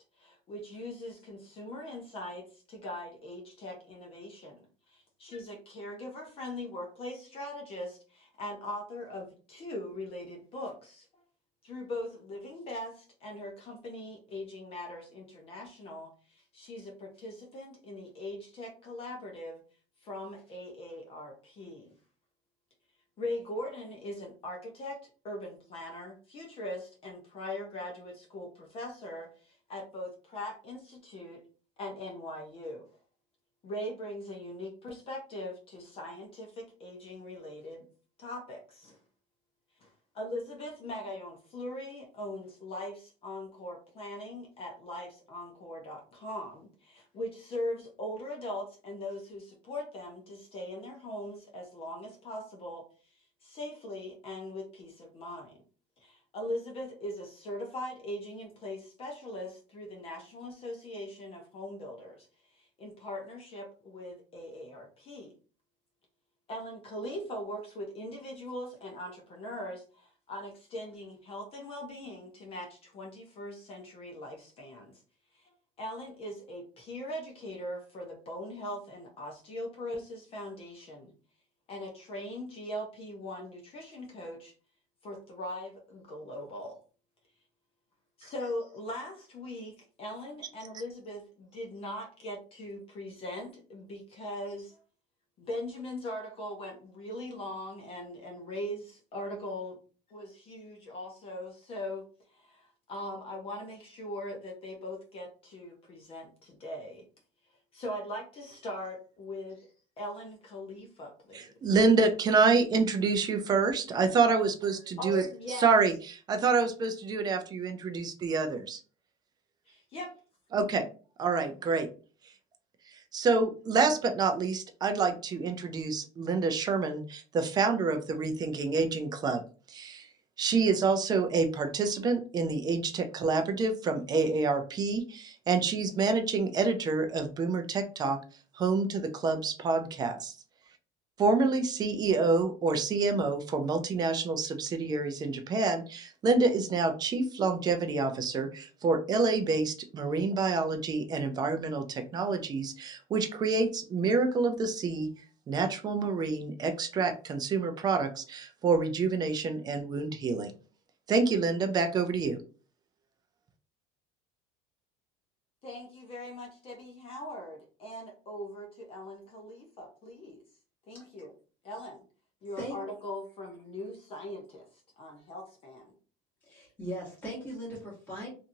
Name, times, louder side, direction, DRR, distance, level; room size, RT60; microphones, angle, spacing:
voice 1, 0.2-4.6 4.9-11.1 11.6-19.6 20.0-21.9 23.2-25.0 25.2-31.4 31.8-32.9 33.6-37.9 38.2-39.0 39.8-52.8 53.4-55.6 56.0-62.3 62.5-65.3 66.5-75.0 75.3-81.1 81.7-84.5 85.0-86.8 88.2-94.8 95.4-99.8 100.1-107.1 107.7-109.7 110.0-111.8 115.0-115.7 119.7-120.1 121.5-121.6 165.6-170.4 170.9-171.3 171.6-172.0 172.4-175.9, left 1 dB, 35° left, 1 dB, 0.7 m, -41 dB
voice 2, 111.3-115.3 115.6-115.9 116.3-118.8 120.5-120.9 121.2-121.9 123.1-129.4 129.7-130.1 130.4-138.2 138.6-140.3 141.2-155.1 155.5-160.5 161.1-162.4, right 4 dB, 25° right, 7 dB, 0.4 m, -27 dB
voice 3, 176.5-178.3, equal, 10° left, -5 dB, 1.3 m, -39 dB
2.8 x 2.5 x 2.6 m, 0.37 s
cardioid pair, 150°, 17 cm